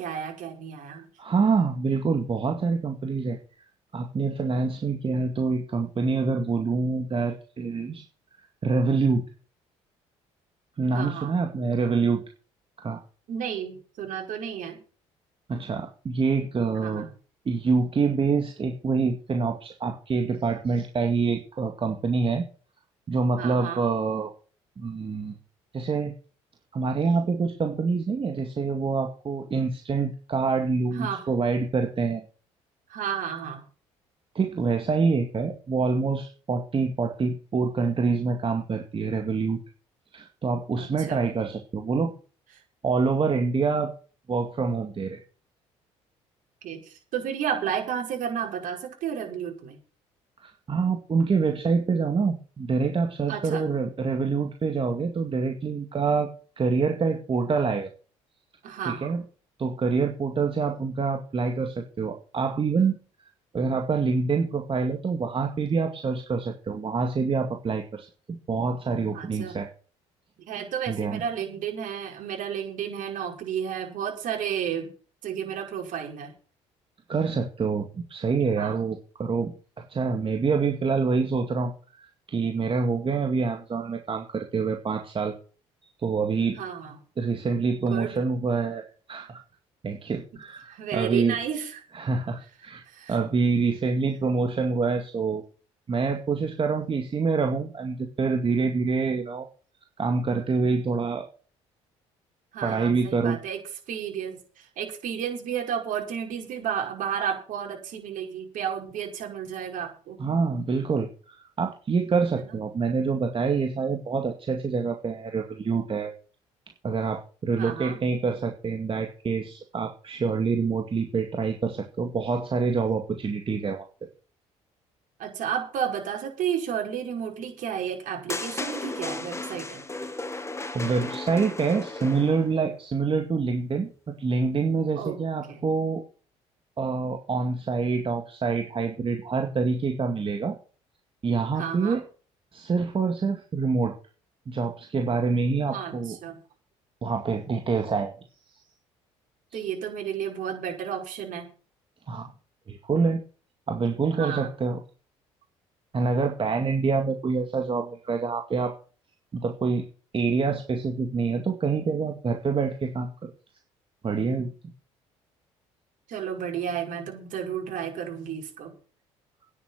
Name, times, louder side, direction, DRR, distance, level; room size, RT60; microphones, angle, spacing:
voice 1, 0.0-1.1 10.9-11.3 13.3-14.8 16.8-17.1 23.3-23.9 31.0-31.3 32.9-33.6 40.8-41.2 46.6-49.8 53.3-53.7 58.6-59.1 69.1-69.6 70.5-74.9 75.2-76.3 78.6-78.8 86.6-87.0 87.9-88.2 90.7-91.8 92.9-93.2 102.5-103.6 103.9-110.2 112.4-112.6 117.6-118.0 125.2-129.8 135.0-135.2 135.5-135.7 141.5-142.0 145.7-146.4 149.5-151.5 154.1-154.5 166.1-168.7, right 8 dB, 65° right, 1 dB, 5.3 m, -32 dB
voice 2, 1.2-3.4 3.9-8.0 8.6-9.2 10.8-12.2 12.8-13.0 15.5-17.1 17.5-22.5 23.1-24.3 24.8-25.4 25.7-26.1 26.7-32.2 34.3-39.6 40.1-42.1 42.8-43.9 44.3-45.2 50.4-56.3 56.6-57.9 58.9-59.2 59.6-63.0 63.5-69.7 70.9-71.2 77.1-79.5 79.8-85.3 86.0-86.6 87.2-89.4 89.8-91.4 91.9-92.8 93.1-95.4 95.9-99.5 100.0-101.3 102.6-103.4 110.2-116.1 116.8-123.9 130.7-133.9 134.2-136.0 136.8-140.5 141.2-142.0 142.5-144.0 144.5-146.2 147.0-148.1 149.5-149.6 152.1-152.3 152.7-153.2 153.7-154.8 155.9-158.7 159.3-159.8 160.1-163.3 164.0-164.5, right 4 dB, 40° right, 4 dB, 2.2 m, -26 dB
sound 1, 128.3-132.6, left 2 dB, 20° left, 2.1 m, -35 dB
10.0 x 8.1 x 9.0 m, 0.39 s
hypercardioid pair, 65°, 14 cm